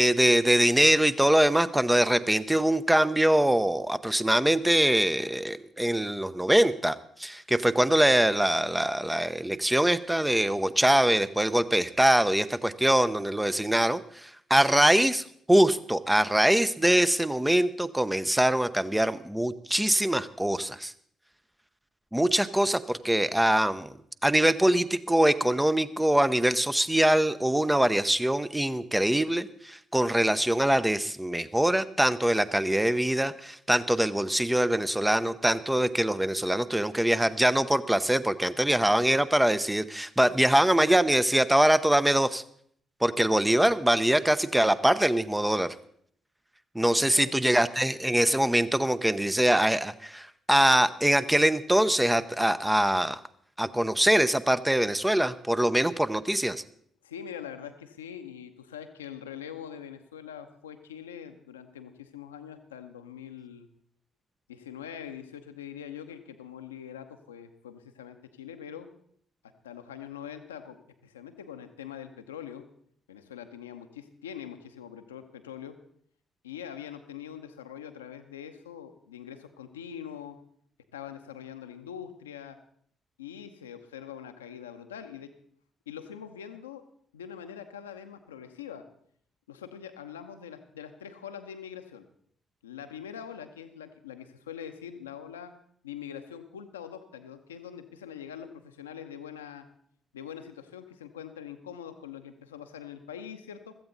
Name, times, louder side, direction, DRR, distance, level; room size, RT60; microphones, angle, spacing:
voice 1, 0.0-20.9 22.1-23.9 24.2-42.4 43.0-45.7 46.7-53.2 53.6-56.6, right 1 dB, 10° right, 13 dB, 0.8 m, -23 dB
voice 2, 47.0-47.6 57.0-63.7 64.5-68.9 69.6-70.8 71.0-72.6 73.1-75.8 76.4-80.4 80.9-82.6 83.2-85.3 85.9-86.8 87.1-88.8 89.5-92.0 92.6-95.5 95.8-99.7 100.1-103.7, left 9 dB, 85° left, 8 dB, 0.9 m, -43 dB
16.0 x 14.0 x 4.0 m, 0.64 s
figure-of-eight pair, 45°, 0 cm